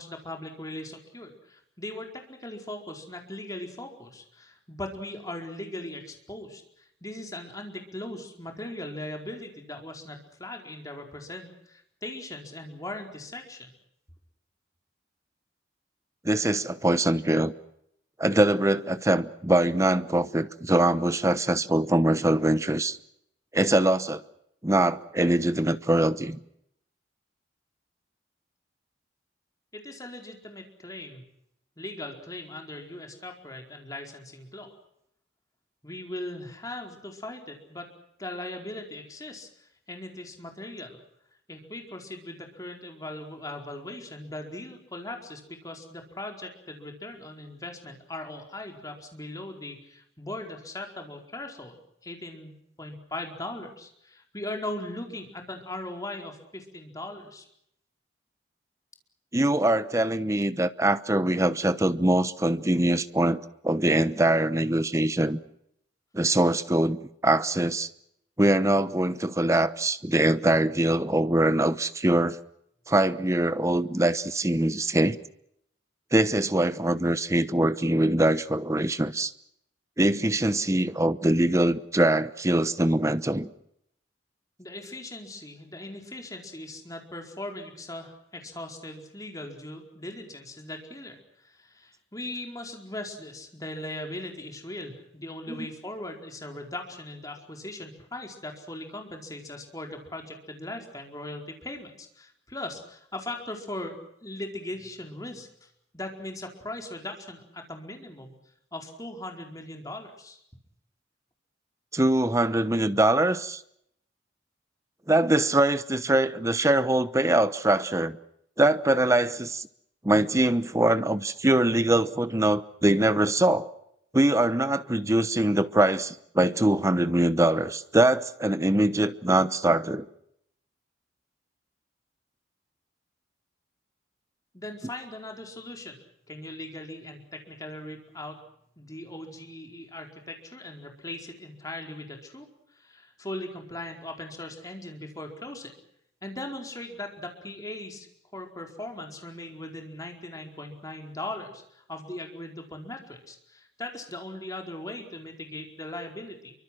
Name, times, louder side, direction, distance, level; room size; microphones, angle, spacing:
voice 1, 0.0-13.7 29.7-31.2 31.8-34.8 35.8-37.9 38.2-41.0 41.5-57.4 84.6-108.3 108.7-110.4 134.5-136.0 136.3-138.4 138.8-145.7 146.2-148.1 148.3-156.5, left 1 dB, 20° left, 4.6 m, -39 dB
voice 2, 16.2-17.5 18.2-23.0 23.5-24.2 24.6-26.4 59.3-65.4 66.1-67.9 68.4-72.4 72.9-75.2 76.1-79.3 80.0-83.5 95.5-95.7 111.9-113.6 115.1-118.2 118.6-119.6 120.0-123.7 124.1-130.1, right 1 dB, 15° right, 1.0 m, -23 dB
28.5 x 24.5 x 6.2 m
head